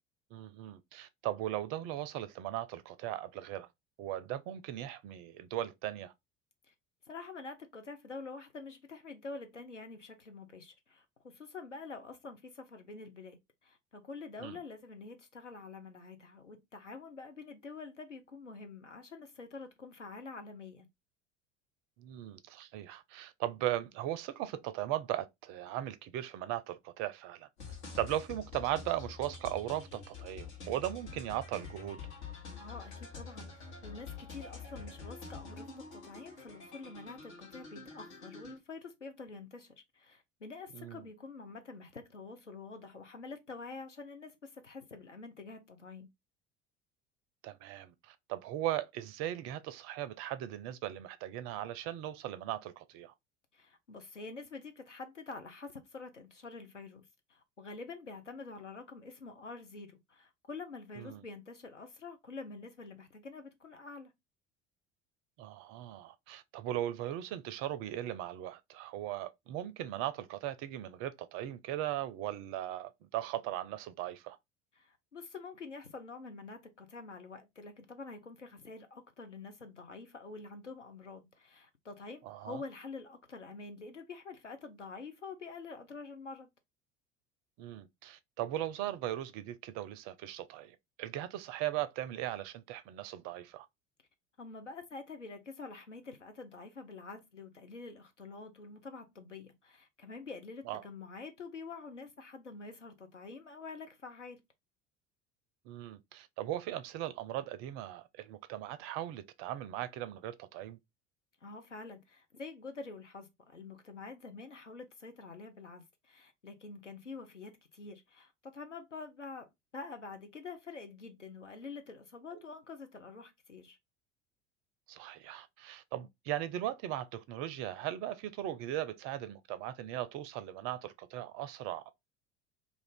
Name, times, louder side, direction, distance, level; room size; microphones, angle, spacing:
voice 1, 0.3-3.7 4.0-6.1 14.4-14.6 22.0-27.5 28.0-32.0 40.7-41.0 47.4-53.1 61.0-61.2 65.4-74.4 82.2-82.6 87.6-93.7 100.7-100.8 105.7-110.8 124.9-131.9, right 13 dB, 40° right, 0.4 m, -38 dB
voice 2, 7.1-20.9 32.5-46.1 53.5-64.1 74.7-86.5 94.4-104.4 111.4-123.8, left 4 dB, 90° left, 0.5 m, -47 dB
sound 1, 27.6-38.6, left 4 dB, 70° left, 1.2 m, -47 dB
2.4 x 2.4 x 3.4 m
figure-of-eight pair, 65°, 35 cm